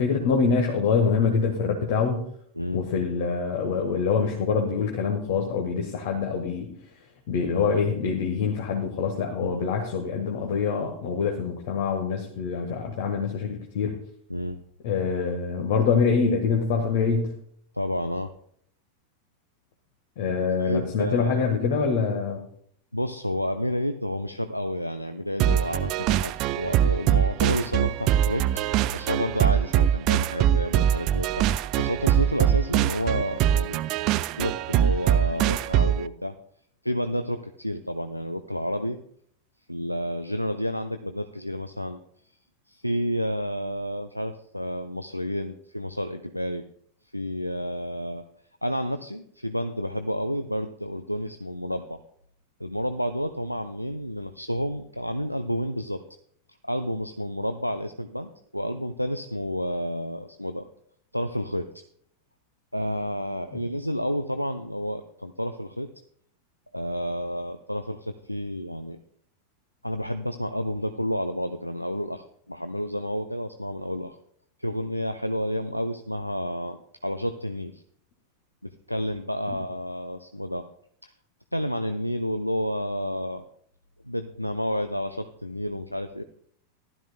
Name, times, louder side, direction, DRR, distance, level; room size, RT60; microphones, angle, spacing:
voice 1, 0.0-2.3 2.7-6.7 7.3-14.0 14.8-17.3 20.2-22.5, left 5 dB, 50° left, 3 dB, 1.3 m, -25 dB
voice 2, 17.7-18.3 20.6-21.4 22.9-28.5 28.9-31.5 31.8-33.8 34.4-36.4 36.8-39.0 39.7-42.0 42.7-46.6 47.1-48.2 48.6-52.0 52.6-56.0 56.6-60.7 61.1-61.8 62.7-65.9 66.7-69.0 69.8-74.2 74.6-77.8 78.6-80.7 81.0-81.1 81.5-83.5 84.0-86.2, equal, 90° left, 9 dB, 0.5 m, -30 dB
sound 1, 25.4-36.1, right 10 dB, 40° right, 0.4 m, -23 dB
15.0 x 12.5 x 2.2 m, 0.65 s
figure-of-eight pair, 90°, 0 cm